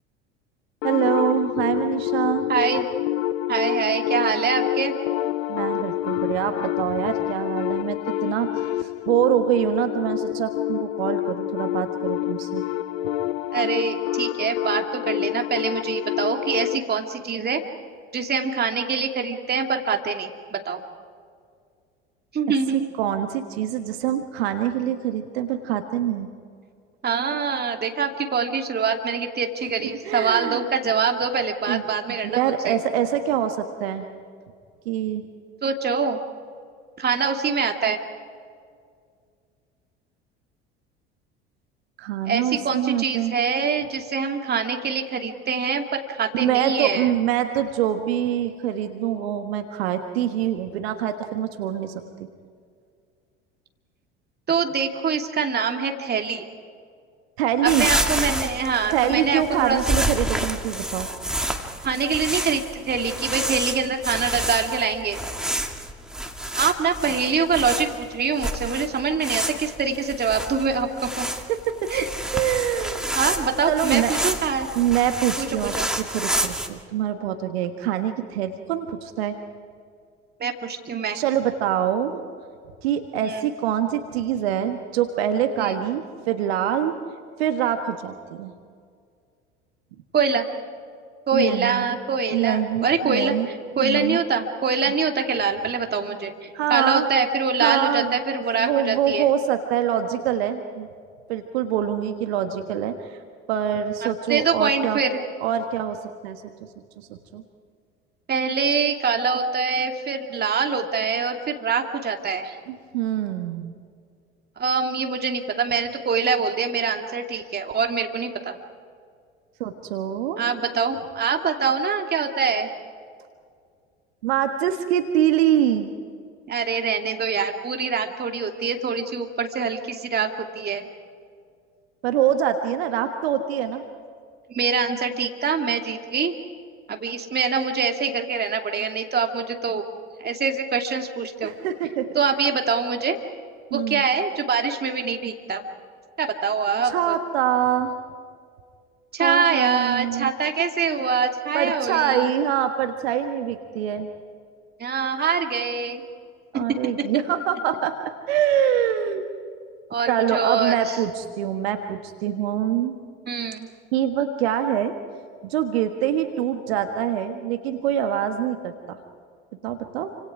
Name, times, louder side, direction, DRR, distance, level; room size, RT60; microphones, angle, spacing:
sound 1, 0.8-16.8, left 14 dB, 70° left, 0.7 m, -27 dB
voice 1, 0.8-2.5 5.5-12.6 23.0-26.3 30.0-30.6 31.7-31.8 32.2-34.0 34.8-35.3 42.0-43.4 46.3-51.9 57.4-57.9 58.9-61.1 71.5-72.1 72.3-73.1 73.7-74.1 74.7-79.4 81.1-82.2 82.8-87.0 87.4-88.5 91.3-92.0 92.3-93.5 93.8-94.2 94.9-95.0 96.5-97.1 97.6-98.2 98.6-100.9 101.3-103.2 103.5-105.0 105.4-106.4 107.0-107.4 112.7-113.7 119.6-120.4 124.2-125.9 132.0-133.8 141.4-142.1 143.7-144.0 146.8-147.9 149.2-150.3 151.5-154.1 156.5-158.0 158.3-159.3 160.1-163.0 163.9-164.9 165.4-169.0 169.6-170.1, right 10 dB, 70° right, 7 dB, 1.6 m, -24 dB
voice 2, 2.5-2.9 3.5-5.0 13.5-17.6 18.1-20.8 22.3-22.9 27.0-32.8 35.6-36.2 37.0-38.0 42.3-47.2 54.5-56.5 57.6-60.0 61.8-65.2 66.6-71.3 71.9-72.0 73.1-74.7 75.4-75.5 75.7-75.9 80.4-81.2 83.2-83.4 85.6-85.8 90.1-90.4 91.3-93.3 93.8-99.2 104.0-105.2 108.3-112.6 114.6-118.6 120.4-122.7 126.5-130.9 134.5-136.3 136.9-139.8 140.2-141.5 142.1-143.2 143.7-145.6 146.2-147.2 149.1-152.3 154.8-156.0 156.7-156.8 159.9-161.0 163.3-163.7, right 5 dB, 30° right, 4 dB, 2.6 m, -24 dB
sound 2, 57.7-76.7, right 1 dB, ahead, 2.2 m, -29 dB
29.0 x 26.0 x 4.9 m, 2.1 s
figure-of-eight pair, 70°, 32 cm